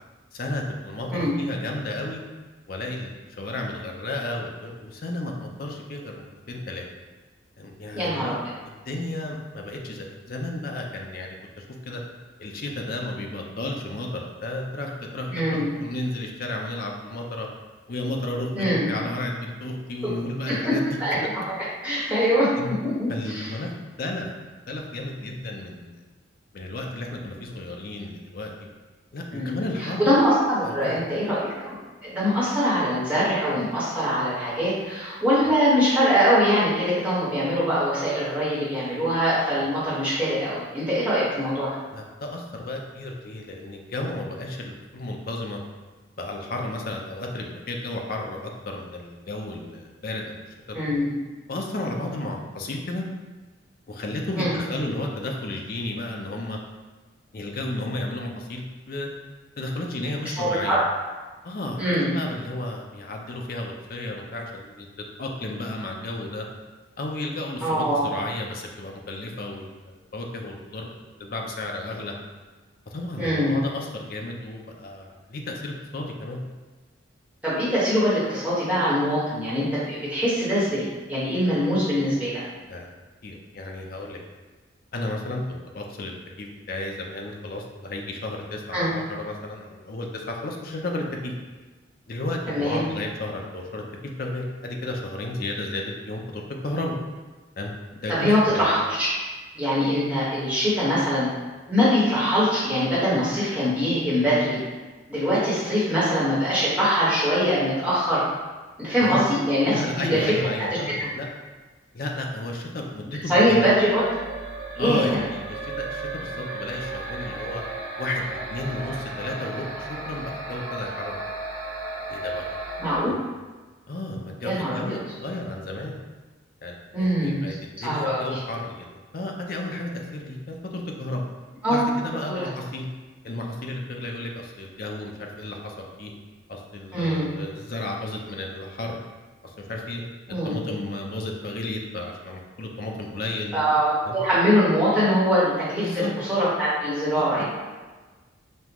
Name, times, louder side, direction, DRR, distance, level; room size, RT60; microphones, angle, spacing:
voice 1, 0.3-2.2 2.7-6.8 7.6-8.4 8.6-12.0 12.4-17.5 17.9-21.3 22.0-22.3 22.6-22.7 23.1-23.7 24.0-24.3 24.7-26.0 26.5-28.7 29.1-30.1 30.6-31.0 35.4-35.7 41.9-45.6 46.2-50.4 50.7-50.8 51.5-53.0 53.9-56.6 57.3-59.1 59.6-60.8 61.4-64.9 65.2-66.5 67.0-70.9 71.2-72.1 72.9-76.4 82.7-82.9 83.2-84.2 84.9-91.3 92.1-93.8 94.2-96.9 97.6-97.7 98.0-98.6 109.0-109.2 109.6-111.3 111.9-113.7 114.8-117.6 118.0-121.2 122.1-122.6 123.1-123.2 123.9-125.9 126.6-128.9 129.1-131.2 131.7-132.9 133.2-136.1 136.5-139.0 139.4-140.0 140.4-143.5 144.0-144.2 145.7-146.1 147.1-147.4, left 2 dB, 45° left, 1 dB, 0.5 m, -33 dB
voice 2, 7.9-8.3 15.3-15.7 18.5-18.9 20.5-20.7 21.0-21.2 21.8-22.5 22.8-23.5 29.3-31.7 32.0-41.7 50.7-51.1 54.4-54.5 60.2-60.8 61.8-62.1 67.6-68.1 73.2-73.6 77.4-82.4 88.7-88.9 92.5-92.8 98.1-99.1 99.5-101.3 101.7-104.6 105.1-108.3 108.8-110.3 113.3-114.0 114.7-115.2 122.8-123.1 124.4-124.8 126.9-127.4 127.8-128.4 131.6-131.8 132.3-132.5 136.9-137.3 140.3-140.5 143.5-147.4, equal, 5° right, -10 dB, 1.2 m, -23 dB
sound 1, 113.5-123.0, right 2 dB, 70° right, 1.4 m, -35 dB
5.3 x 2.4 x 3.0 m, 1.3 s
head